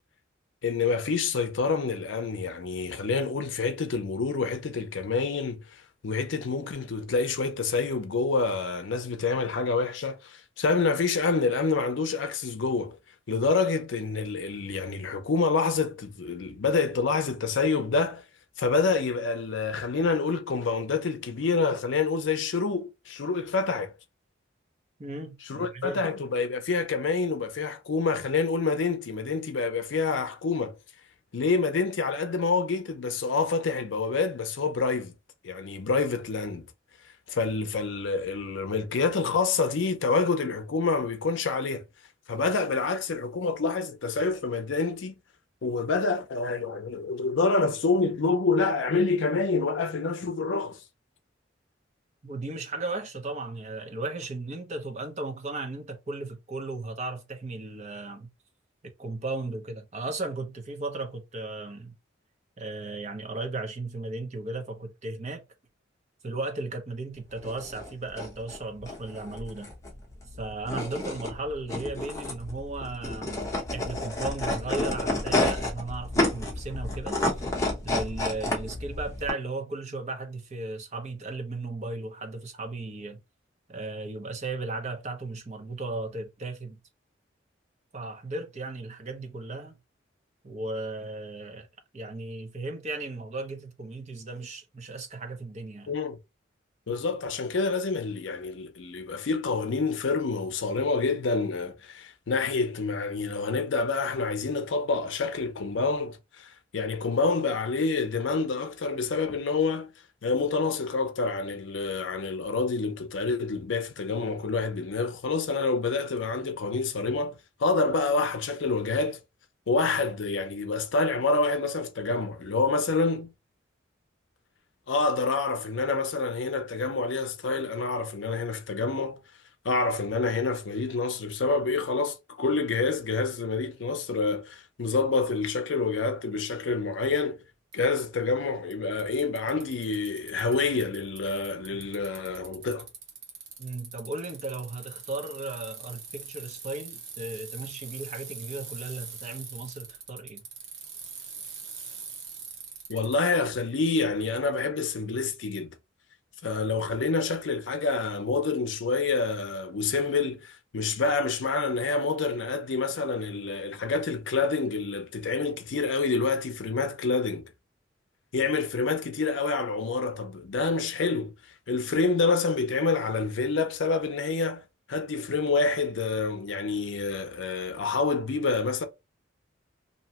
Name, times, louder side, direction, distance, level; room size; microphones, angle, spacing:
voice 1, 0.6-13.0 13.3-18.2 18.6-23.9 25.5-30.7 31.3-35.1 35.4-36.7 37.3-41.8 42.3-45.2 45.6-50.8 95.9-96.2 96.9-109.9 110.2-119.2 119.7-123.3 124.9-129.2 129.6-137.4 137.7-142.9 152.9-155.7 156.4-167.5 168.3-171.3 171.7-174.6 174.9-178.9, left 4 dB, 75° left, 0.5 m, -27 dB
voice 2, 25.0-26.0 52.2-58.3 58.8-61.9 62.6-65.4 66.2-69.7 70.4-77.5 77.8-83.2 83.7-86.8 87.9-89.8 90.4-91.7 91.9-95.9 96.9-97.0 143.6-150.4, right 2 dB, 35° right, 0.7 m, -36 dB
sound 1, 67.4-79.3, left 1 dB, 15° left, 0.8 m, -30 dB
Bicycle, 137.7-137.8 138.7-138.8 139.0-141.2 141.4-153.3, right 6 dB, 80° right, 0.9 m, -42 dB
2.7 x 2.1 x 2.8 m
head